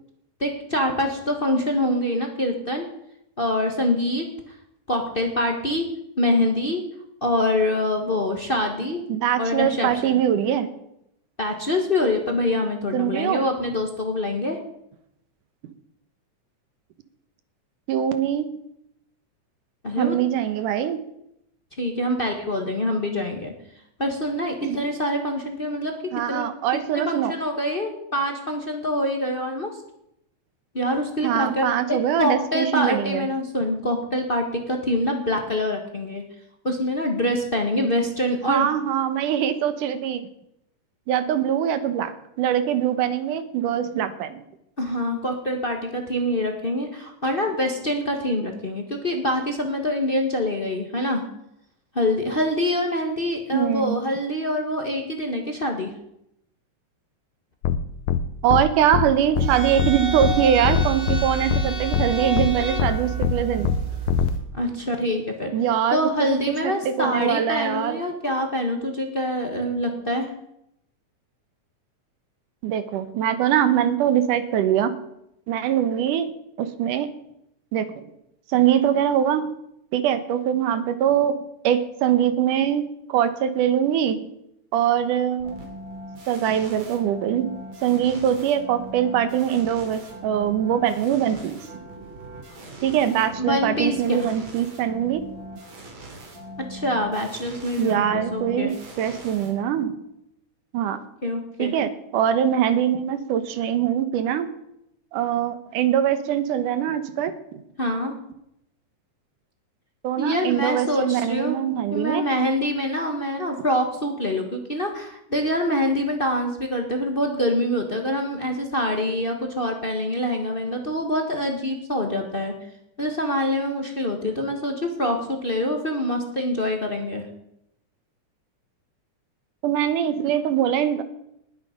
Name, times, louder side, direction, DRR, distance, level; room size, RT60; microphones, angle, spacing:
voice 1, 0.4-2.9 3.4-4.5 4.9-5.9 6.2-6.8 7.2-9.0 9.4-10.2 11.4-14.6 19.8-20.2 21.8-23.5 24.0-25.9 26.3-26.5 26.7-29.7 30.7-36.2 36.6-38.7 44.8-51.2 51.9-55.9 64.5-65.5 65.9-70.3 93.4-94.3 96.6-98.7 101.2-101.7 107.8-108.1 110.2-111.6 111.9-122.5 123.0-127.3, left 1 dB, 45° left, 3 dB, 0.7 m, -25 dB
voice 2, 9.1-10.7 12.9-13.4 17.9-18.5 20.0-21.0 24.6-24.8 26.1-27.3 31.2-33.3 38.5-40.2 41.1-44.4 53.5-54.0 58.4-63.7 65.5-66.0 66.8-68.0 72.6-74.9 75.5-76.3 76.6-77.1 77.7-77.9 78.5-79.5 79.9-81.4 81.6-84.2 84.7-85.6 86.3-87.5 87.8-91.6 92.8-95.2 97.8-99.9 100.7-101.0 101.6-104.5 105.1-107.6 110.0-112.2 129.6-131.0, right 9 dB, 90° right, 11 dB, 2.7 m, -22 dB
sound 1, 57.6-57.8 58.1-58.2 58.5-58.6 58.9-59.1 59.4-59.5 59.8-59.9 60.2-60.3 60.6-61.2 61.5-61.6 61.9-62.1 62.4-62.5 62.8-62.9 63.2-63.3 63.6-63.8 64.1-64.3, left 9 dB, 75° left, 2.1 m, -21 dB
sound 2, 59.4-64.4, right 4 dB, 35° right, 2.6 m, -29 dB
sound 3, 85.4-100.0, right 1 dB, 55° right, 4.4 m, -41 dB
20.0 x 9.1 x 5.2 m, 0.78 s
omnidirectional pair, 3.6 m